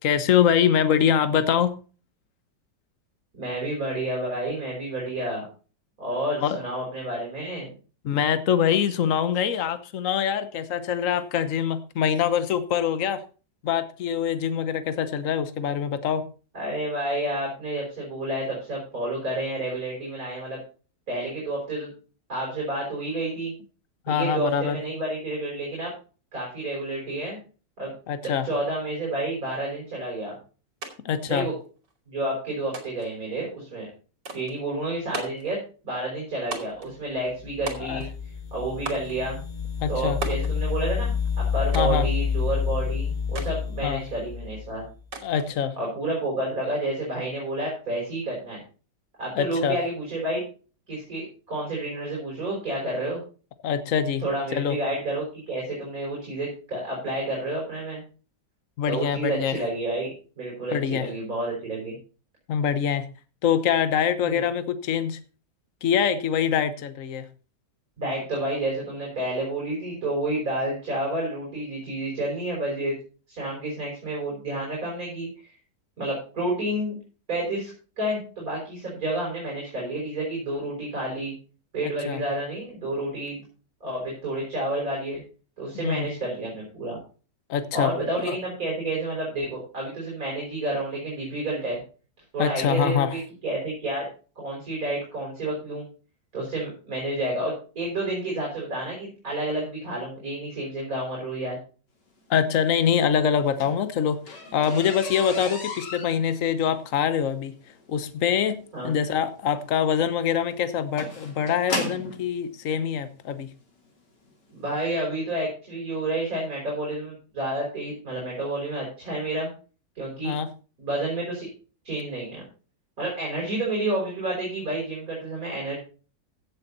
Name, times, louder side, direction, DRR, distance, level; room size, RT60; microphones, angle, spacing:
voice 1, 0.0-1.7 6.4-6.6 8.0-13.2 13.6-16.3 24.1-24.8 28.1-28.5 31.0-31.5 37.8-38.0 39.8-40.2 41.7-42.1 43.8-44.0 45.2-45.7 49.4-49.8 53.6-54.2 54.5-54.8 58.8-59.6 60.7-61.1 62.5-63.1 63.4-65.2 65.8-67.3 81.8-82.2 85.7-86.1 87.5-88.4 92.4-93.2 102.3-107.6 107.9-113.5 120.2-120.5, left 8 dB, 50° left, 12 dB, 1.3 m, -24 dB
voice 2, 3.3-5.4 6.0-7.7 16.5-20.6 21.1-21.9 22.3-23.5 24.1-25.9 26.3-27.4 27.8-27.9 28.2-30.4 31.3-31.5 32.1-33.9 34.3-35.6 35.8-38.1 38.5-39.4 39.9-44.8 45.8-48.6 49.2-50.4 50.9-53.2 54.2-58.0 58.9-62.0 64.2-64.4 68.0-73.0 73.3-75.5 76.0-77.0 77.3-81.3 81.7-83.4 83.8-85.2 85.6-87.0 87.7-91.8 92.3-94.1 94.4-95.8 96.3-101.6 108.7-108.9 114.5-119.5 120.0-120.4 120.8-121.5 121.8-122.4 123.0-125.7, right 1 dB, 50° right, -3 dB, 5.9 m, -30 dB
sound 1, 30.8-30.9 31.2-32.0 32.7-33.2 34.3-34.6 35.1-35.5 36.5-36.9 37.7-38.2 38.9-39.2 40.2-40.5 41.7-42.1 43.4-43.6 45.1-45.5, right 3 dB, 80° right, 3.3 m, -36 dB
sound 2, 37.4-44.9, left 6 dB, 30° left, 1.1 m, -29 dB
sound 3, 103.3-112.2 113.1-113.2 113.8-114.0 114.3-114.4 114.7-114.8, left 2 dB, 80° left, 3.5 m, -36 dB
16.5 x 7.4 x 4.1 m, 0.36 s
omnidirectional pair, 1.9 m